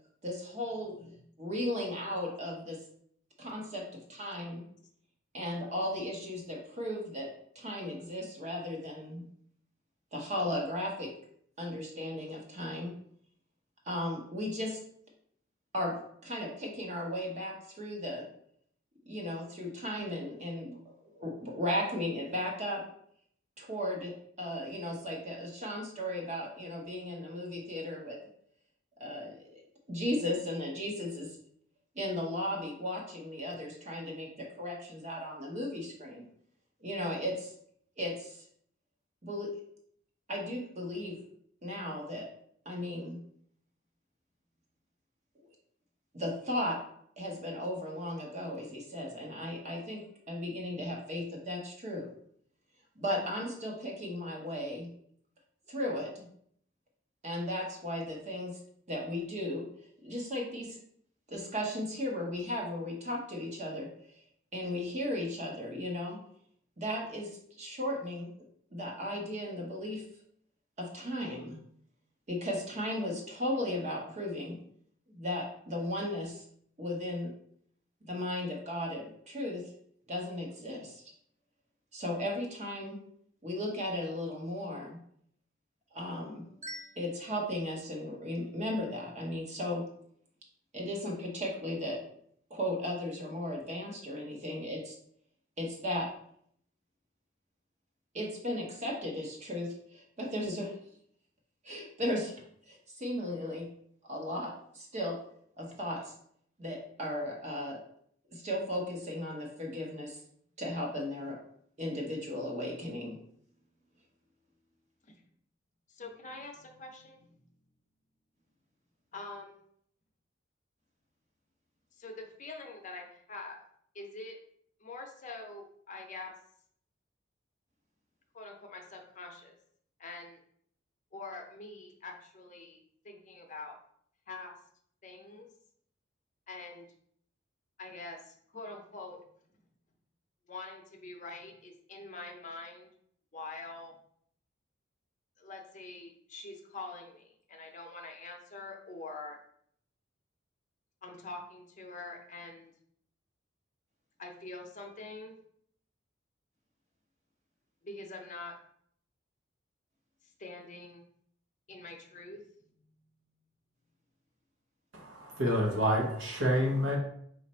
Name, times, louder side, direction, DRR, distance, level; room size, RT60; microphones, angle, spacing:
voice 1, 0.2-1.0 1.4-2.8 3.4-4.6 5.3-7.3 7.5-9.3 10.1-11.1 11.6-12.9 13.8-14.8 15.7-15.9 16.2-18.3 19.1-22.8 23.6-24.1 24.4-28.2 29.0-29.6 29.9-31.4 31.9-36.2 36.8-37.5 38.0-38.4 39.2-39.5 40.3-41.2 41.6-42.3 42.6-43.2 46.1-46.8 47.2-52.1 53.0-54.9 55.7-56.3 57.2-58.6 58.9-59.7 60.0-60.8 61.3-63.9 64.5-66.2 66.8-68.3 68.7-70.0 70.8-71.6 72.3-74.6 75.1-76.5 76.8-77.3 78.0-79.6 80.1-81.0 81.9-83.0 83.4-85.0 85.9-89.8 90.7-92.0 92.5-94.9 95.6-96.1 98.1-100.7 101.6-102.3 102.7-103.7 104.1-105.2 105.6-106.1 106.6-107.8 108.3-110.2 110.6-111.4 111.8-113.2, left 1 dB, 40° right, 0 dB, 1.0 m, -36 dB
voice 2, 116.0-117.3 119.1-119.6 122.0-123.6 123.9-124.4 124.8-126.3 128.3-129.5 130.0-130.4 131.1-132.8 133.0-133.7 134.3-134.5 135.0-135.5 136.5-136.9 137.8-139.2 140.5-142.9 143.3-143.9 145.4-149.4 151.0-152.7 154.2-155.3 157.8-158.5 160.4-161.1 161.7-162.7 165.4-165.6, left 3 dB, 40° left, 3 dB, 0.6 m, -45 dB
voice 3, 164.9-167.0, equal, 80° right, -1 dB, 1.1 m, -28 dB
4.1 x 2.5 x 4.2 m, 0.66 s
head